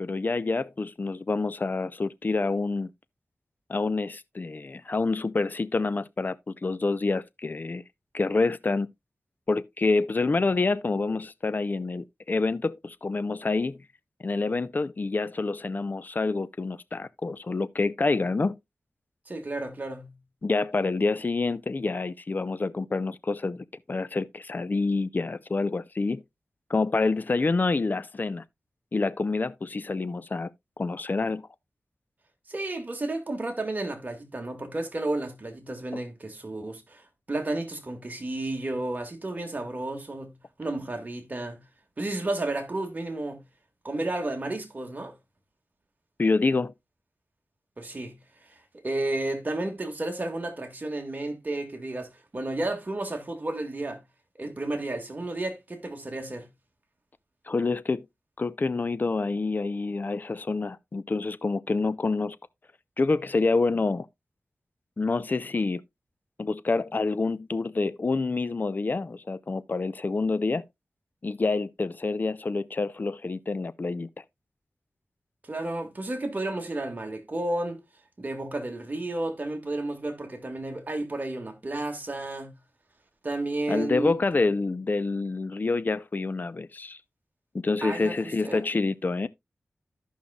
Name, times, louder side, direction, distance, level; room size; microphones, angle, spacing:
voice 1, 0.0-2.9 3.7-7.8 8.1-8.9 9.5-13.8 14.2-18.6 20.4-26.2 26.7-28.4 28.9-30.5 30.8-31.4 35.9-36.0 46.2-46.7 57.5-58.1 58.4-62.4 63.0-64.1 65.0-65.8 66.4-70.6 71.2-74.1 83.7-87.0 87.5-89.3, left 3 dB, 45° left, 0.6 m, -27 dB
voice 2, 19.3-20.2 32.5-37.0 37.3-41.6 42.0-43.4 43.8-45.1 47.8-48.2 48.8-54.0 54.4-56.5 75.5-77.8 78.2-82.5 83.2-84.2 87.8-88.7, right 2 dB, 40° right, 2.1 m, -32 dB
14.5 x 5.6 x 2.3 m
wide cardioid pair, 65°, 4 cm